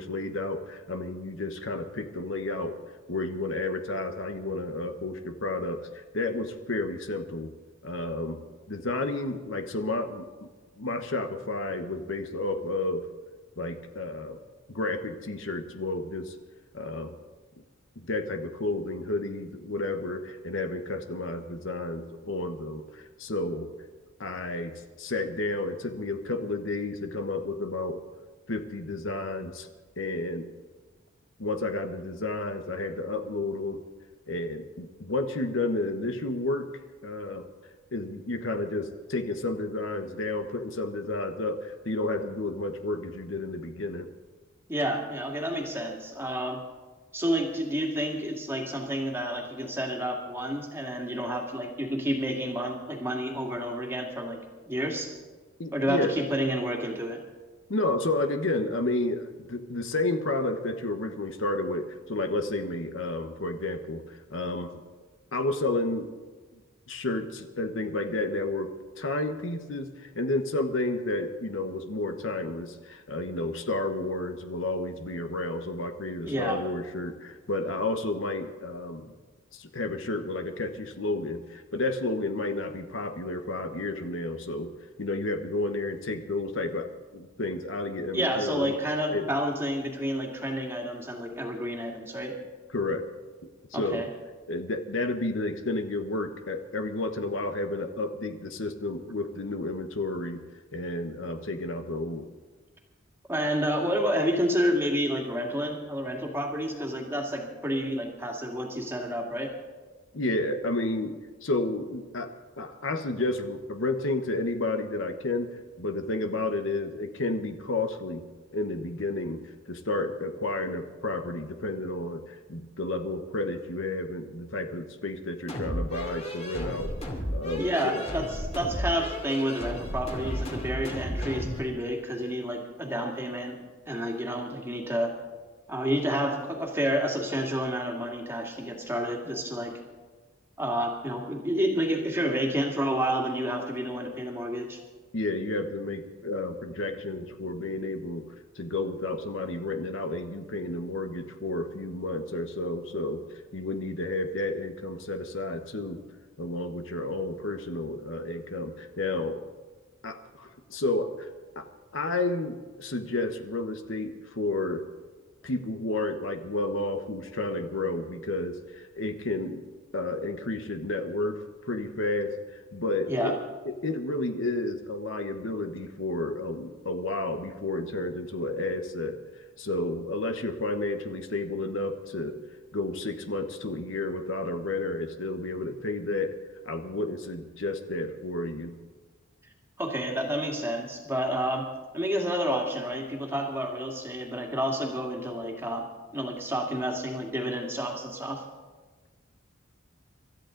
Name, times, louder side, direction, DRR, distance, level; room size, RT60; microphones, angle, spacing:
voice 1, 0.0-2.8 3.1-7.5 7.8-8.4 8.7-10.5 10.8-13.0 13.6-14.4 14.7-16.4 16.7-17.2 18.0-23.7 24.2-28.0 28.5-29.7 30.0-30.5 31.4-33.8 34.3-36.7 37.0-37.5 37.9-44.1 55.6-56.2 57.7-64.8 65.3-66.1 66.9-79.1 79.5-84.7 85.0-88.7 89.1-89.2 92.7-93.1 93.7-94.0 94.5-100.4 100.7-102.3 110.1-112.3 112.6-119.4 119.7-126.9 127.3-128.0 145.1-148.2 148.5-153.2 153.5-156.0 156.4-159.4 160.0-161.3 161.6-161.7 161.9-164.8 165.4-169.6 169.9-173.4 173.6-179.2 179.6-182.4 182.7-186.3 186.6-188.7, left 2 dB, 75° left, 8 dB, 1.1 m, -31 dB
voice 2, 44.7-46.6 47.1-54.4 54.7-55.1 55.7-57.2 76.3-76.6 88.1-92.3 93.7-94.1 103.3-109.5 127.6-133.5 133.9-135.1 135.7-139.7 140.6-144.8 173.1-173.3 189.8-191.7 191.9-195.8 196.1-198.4, equal, 10° right, 0 dB, 2.2 m, -30 dB
sound 1, 125.5-131.7, equal, 35° left, 2.6 m, -34 dB
25.0 x 13.0 x 3.9 m, 1.4 s
head